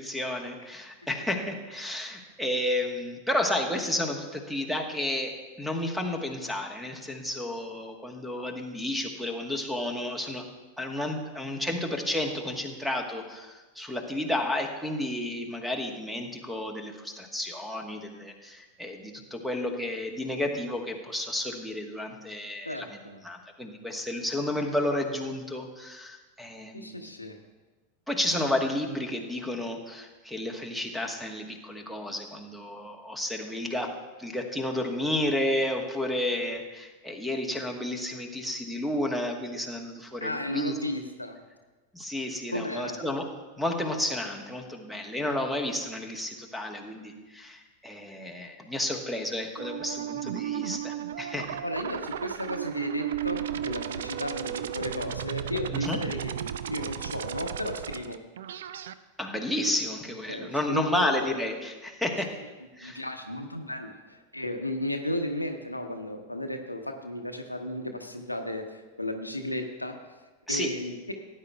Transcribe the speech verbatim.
Ehm, però sai, queste sono tutte attività che non mi fanno pensare, nel senso, quando vado in bici oppure quando suono, sono a un, an- a un cento per cento concentrato sull'attività e quindi magari dimentico delle frustrazioni, delle- eh, di tutto quello che di negativo che posso assorbire durante la mia Certo. giornata. Quindi questo è il- secondo me il valore aggiunto. Sì, sì, Ehm, sì. Poi ci sono vari libri che dicono che la felicità sta nelle piccole cose, quando osservi il, gat- il gattino dormire, oppure eh, ieri c'era una bellissima eclissi di luna, quindi sono andato fuori e l'ho Ah, e l'ho vista. vista. Sì, sì, no, ma è Com'era? stato mo- molto emozionante, molto bello. Io non l'avevo mai visto un'eclissi totale, quindi eh, mi ha sorpreso, ecco, da questo punto di vista. Guarda, io su questa cosa che hai detto della felicità nelle piccole cose, io di Mhm. libri, io non suono, però scrivo. Ah, bellissimo anche quello, Io non, non male scrivo, direi. sì, mi mi piace, molto bello. E mi, mi è venuto in mente, no, quando, quando hai detto, infatti mi piace fare lunghe passeggiate con la bicicletta, Sì. e, e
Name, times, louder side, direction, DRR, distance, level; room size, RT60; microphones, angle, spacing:
voice 1, 0.0-10.4 10.8-22.9 23.2-27.0 28.1-40.7 41.9-43.3 43.6-51.6 55.7-56.0 59.2-62.4 62.8-63.0 70.5-70.7, left 1 dB, ahead, 4 dB, 1.3 m, -31 dB
voice 2, 22.6-23.2 26.7-27.4 40.2-41.4 42.5-43.0 51.6-56.4 56.7-58.2 60.3-61.2 62.8-69.9 70.5-71.1, left 1 dB, 85° left, 5 dB, 0.9 m, -34 dB
sound 1, 49.6-58.9, right 10 dB, 60° right, 0.4 m, -34 dB
17.5 x 9.8 x 2.3 m, 1.2 s
figure-of-eight pair, 90°, 0 cm